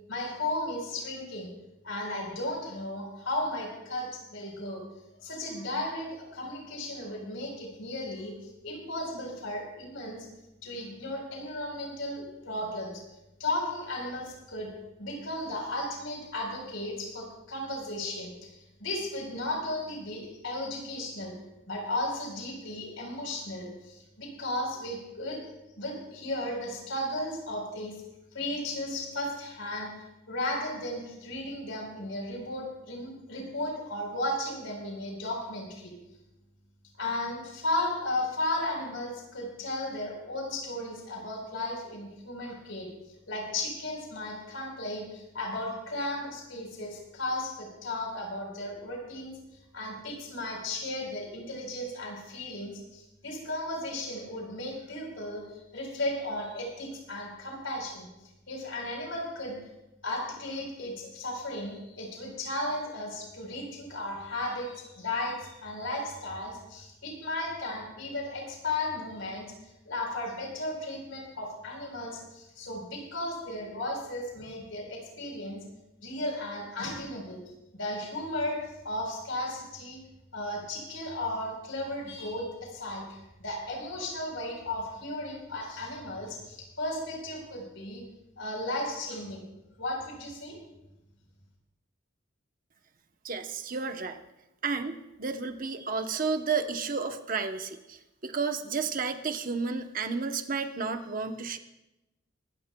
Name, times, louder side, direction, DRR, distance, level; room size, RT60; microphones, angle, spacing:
voice 1, 0.1-1.5 1.8-4.8 5.2-8.3 8.6-10.3 10.6-13.0 13.4-14.7 15.0-18.5 18.8-21.3 21.7-25.4 25.8-28.0 28.3-29.9 30.3-35.9 37.0-42.9 43.3-49.3 49.7-55.4 55.7-58.1 58.5-59.6 60.0-69.5 69.9-75.6 76.0-77.4 77.7-78.6 78.8-80.0 80.3-88.0 88.4-89.5 89.8-90.6, left 1 dB, 85° left, 0 dB, 4.1 m, -35 dB
voice 2, 93.2-94.2 94.6-101.6, right 5 dB, 45° right, 7 dB, 0.9 m, -32 dB
23.5 x 14.0 x 2.3 m, 0.94 s
head